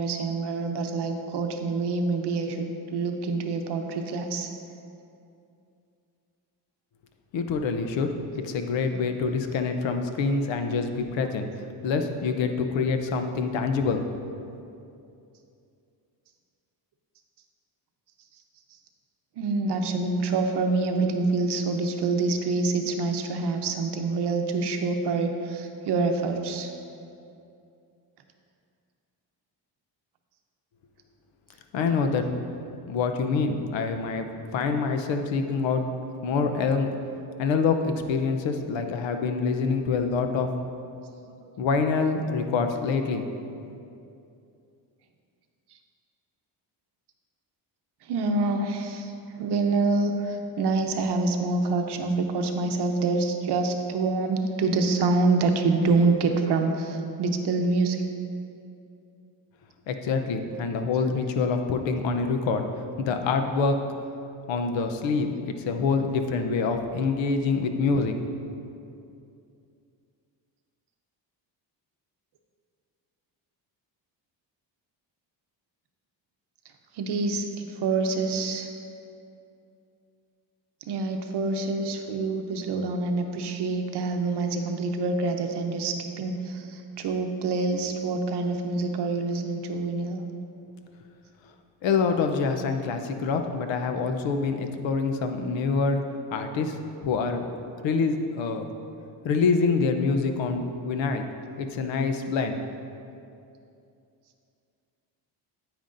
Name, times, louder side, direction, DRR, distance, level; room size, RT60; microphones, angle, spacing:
voice 1, 0.0-4.5 19.4-26.7 41.2-41.3 48.0-49.1 49.4-58.0 76.9-78.7 80.9-90.2, right 3 dB, 65° right, 5 dB, 0.8 m, -26 dB
voice 2, 7.3-11.5 11.8-14.0 31.7-32.3 32.9-34.3 34.5-35.8 36.2-37.0 37.4-40.5 41.6-43.3 59.9-62.6 63.0-63.8 64.5-68.1 91.8-96.0 96.3-97.5 97.8-98.7 99.2-101.3 101.6-102.6, left 4 dB, 80° left, 6 dB, 0.8 m, -26 dB
9.3 x 8.9 x 2.6 m, 2.6 s
cardioid pair, 155°, 44 cm